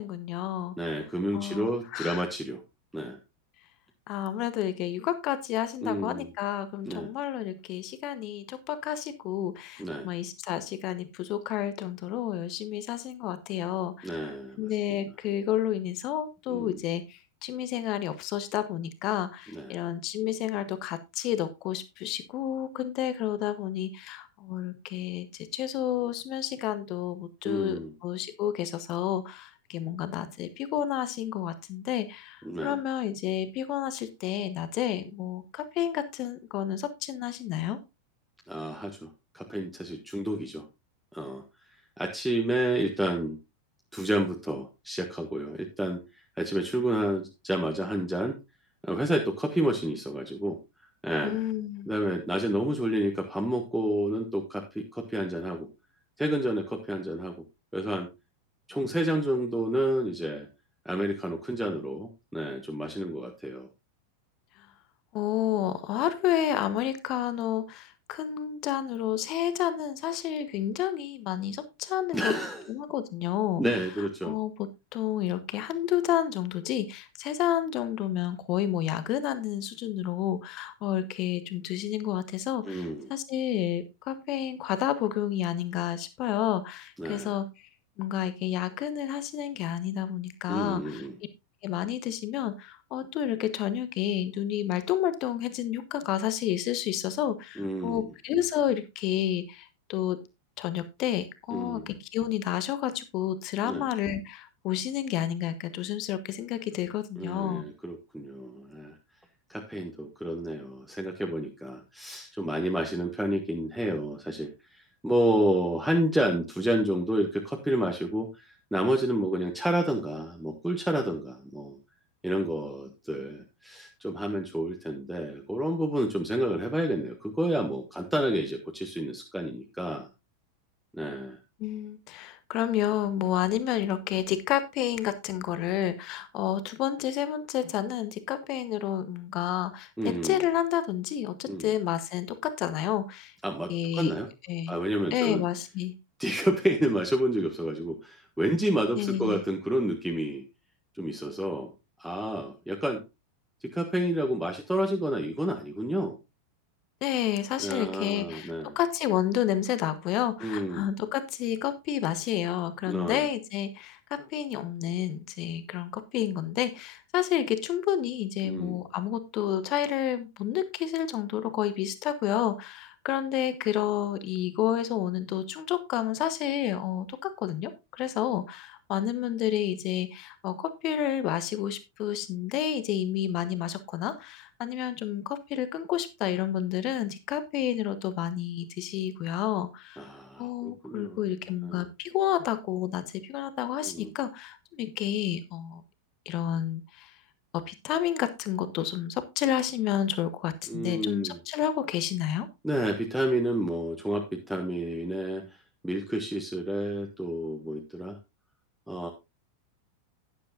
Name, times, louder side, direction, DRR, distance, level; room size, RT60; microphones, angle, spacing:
voice 1, 0.0-0.8 1.3-2.2 4.1-37.8 51.2-51.9 65.1-72.3 72.7-73.6 74.2-87.5 88.0-91.1 91.6-100.2 100.6-107.6 131.6-143.3 143.7-144.1 144.5-144.8 145.1-145.9 148.9-149.4 157.0-190.1 190.4-195.8 196.3-197.1 197.5-202.5, left 11 dB, 40° left, 12 dB, 1.1 m, -30 dB
voice 2, 0.8-2.6 2.9-3.2 5.8-6.3 6.9-7.1 9.8-10.1 14.0-14.7 16.5-16.8 19.5-19.7 27.4-27.9 32.4-32.8 38.5-39.1 39.3-40.6 41.1-41.4 42.0-43.4 43.9-46.0 46.4-48.4 48.8-50.6 51.0-51.4 51.9-55.7 56.2-57.3 57.7-58.1 58.7-60.5 60.8-63.7 72.1-72.7 73.6-74.4 82.6-83.1 87.0-87.4 90.5-91.1 97.6-98.0 101.5-101.9 103.6-103.9 107.2-108.9 109.5-121.8 122.2-130.1 130.9-131.4 140.0-140.4 141.5-141.7 143.4-144.3 144.7-145.4 146.2-150.4 150.9-151.7 152.0-153.0 153.7-156.2 157.6-158.8 160.4-160.9 162.9-163.2 168.4-168.8 190.0-191.3 191.6-191.8 193.8-194.1 200.7-201.4 202.6-205.4 205.8-208.2 208.9-209.1, right 1 dB, 5° right, 3 dB, 1.3 m, -30 dB
12.0 x 10.5 x 2.6 m, 0.23 s
figure-of-eight pair, 90°, 0 cm